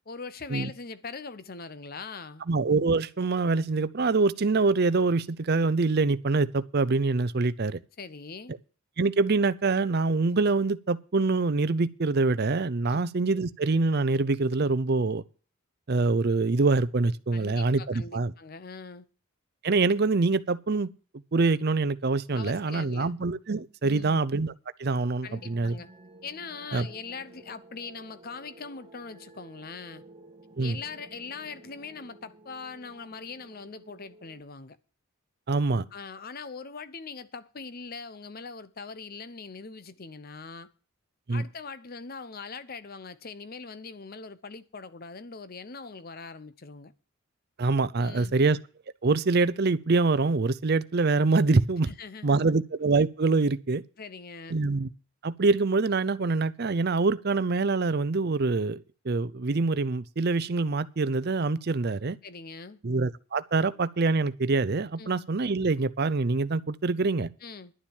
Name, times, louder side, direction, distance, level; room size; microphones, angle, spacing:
voice 1, 0.1-2.4 8.0-8.5 12.9-13.1 17.3-19.1 22.3-23.1 23.8-24.2 25.2-25.9 26.2-30.0 30.6-34.8 35.9-40.7 41.3-46.9 48.0-48.4 51.9-52.6 54.0-54.6 62.2-62.8 65.0-65.2 67.4-67.7, left 4 dB, 45° left, 0.7 m, -41 dB
voice 2, 2.5-7.8 9.0-15.2 15.9-18.3 19.6-20.9 21.3-24.5 24.8-25.7 26.7-26.9 30.6-30.8 35.5-35.9 41.3-41.4 47.6-48.6 49.0-51.9 52.2-53.8 54.5-54.9 55.2-62.2 62.8-67.3, right 3 dB, 45° right, 0.5 m, -25 dB
sound 1, 25.3-34.4, right 2 dB, 25° right, 0.9 m, -53 dB
11.5 x 7.4 x 7.1 m
head